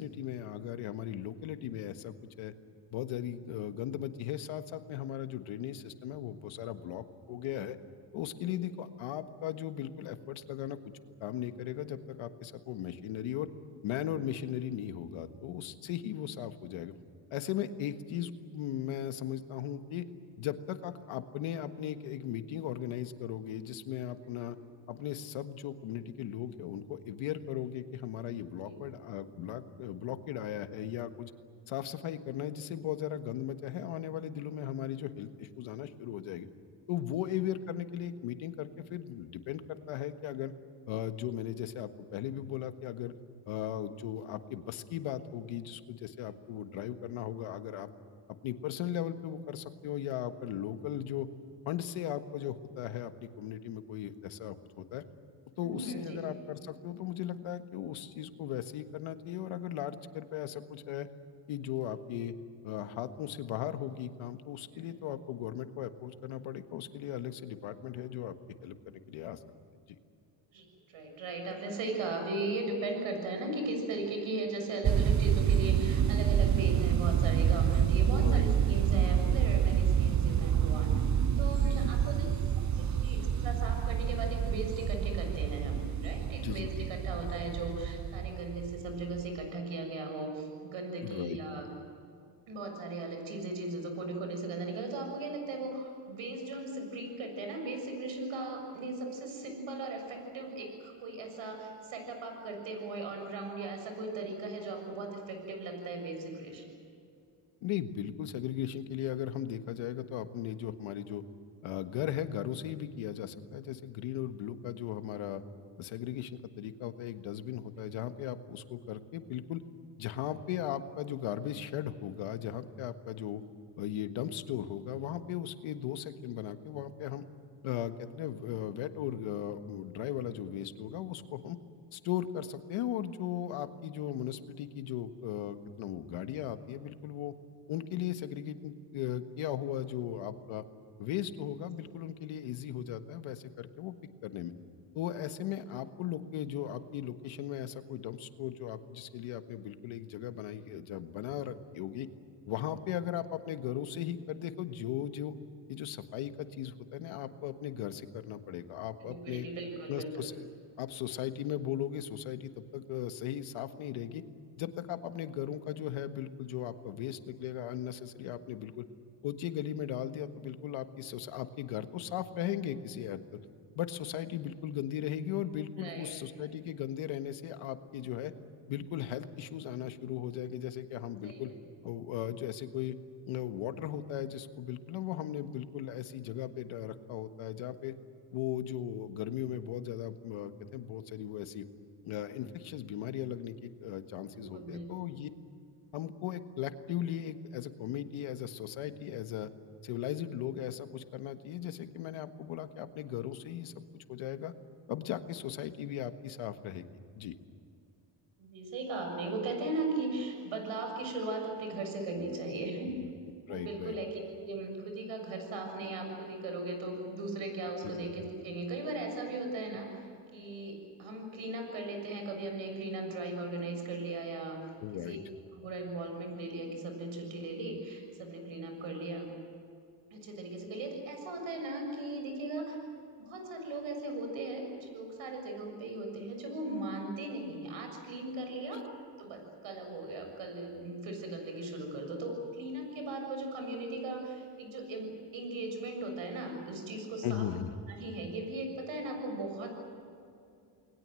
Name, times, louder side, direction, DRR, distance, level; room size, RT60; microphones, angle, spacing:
voice 1, 0.0-2.5 2.9-7.8 8.1-10.8 11.2-13.5 13.8-16.9 17.3-20.1 20.4-24.6 24.9-31.3 31.7-36.5 36.9-40.5 40.9-43.1 43.5-47.9 48.4-51.3 51.6-55.0 55.6-61.1 61.5-62.3 62.6-68.3 68.6-69.4 69.9-70.0 78.1-78.5 81.1-81.2 81.6-81.9 86.4-86.9 91.0-91.4 107.6-111.2 111.6-115.4 115.8-119.6 120.0-123.4 123.8-127.2 127.6-131.6 131.9-137.3 137.7-140.6 141.0-143.9 144.2-144.5 144.9-152.1 152.5-155.3 155.7-159.5 159.9-160.5 160.8-164.2 164.6-168.8 169.2-173.4 173.7-178.3 178.7-181.5 181.8-183.0 183.3-187.9 188.3-191.6 192.0-195.3 195.9-199.5 199.8-204.5 204.9-206.9 207.1-207.3 212.9-213.1 213.5-213.9 217.8-218.0 224.8-225.2 238.7-238.8 247.2-247.7, left 11 dB, 85° left, 9 dB, 1.6 m, -37 dB
voice 2, 55.6-56.2 64.7-65.0 70.5-70.7 70.9-81.0 81.4-82.3 82.6-91.7 92.5-106.7 159.0-160.1 175.8-176.2 181.2-181.6 194.3-194.9 208.4-212.9 213.5-220.1 220.3-224.6 225.1-225.2 225.5-229.3 230.1-232.8 233.2-238.9 239.2-247.5 247.9-249.7, right 2 dB, 80° right, 4 dB, 7.0 m, -38 dB
sound 1, 74.8-89.4, right 9 dB, 40° right, 0.7 m, -28 dB
29.0 x 21.0 x 7.8 m, 2.4 s
cardioid pair, 100°, 47 cm